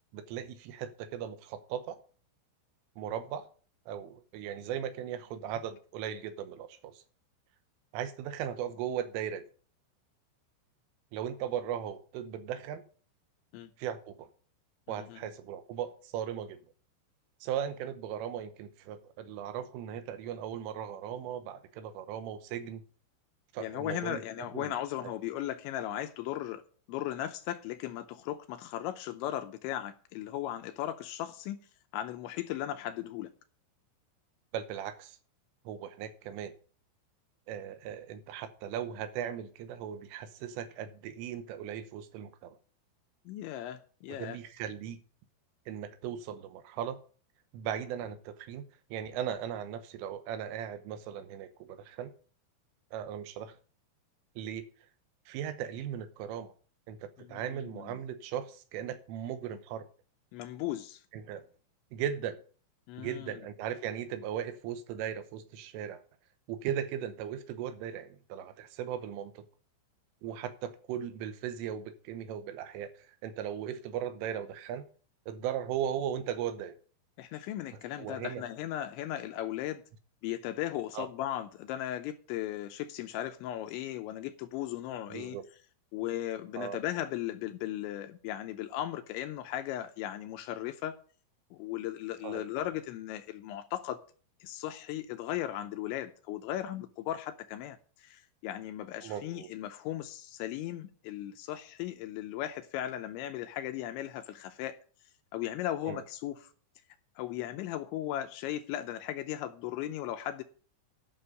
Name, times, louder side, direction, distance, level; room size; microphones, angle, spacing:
voice 1, 0.1-2.0 3.0-3.5 3.9-7.0 7.9-9.4 11.1-12.8 13.8-14.3 14.9-16.6 17.4-22.8 23.5-24.2 24.5-24.7 25.0-25.1 34.5-35.2 35.7-36.6 37.5-42.6 44.1-45.0 45.7-47.0 47.5-48.6 48.9-52.1 52.9-53.6 54.4-54.7 55.3-56.5 56.9-59.9 61.1-61.4 61.9-62.4 63.0-66.0 66.5-69.4 70.2-74.9 75.3-76.8 78.0-78.4 80.9-81.1 85.1-85.4 86.6-86.8 92.2-92.5 99.0-99.5 105.9-106.0, right 9 dB, 85° right, 3.5 m, -37 dB
voice 2, 14.9-15.2 23.6-26.6 26.9-31.6 31.9-33.3 43.3-44.4 57.2-58.0 60.3-61.0 62.9-63.3 77.2-79.8 80.2-85.4 85.9-91.0 91.5-94.0 94.4-104.8 105.3-106.5 107.2-110.4, left 12 dB, 80° left, 2.8 m, -37 dB
11.5 x 6.2 x 6.6 m
omnidirectional pair, 5.7 m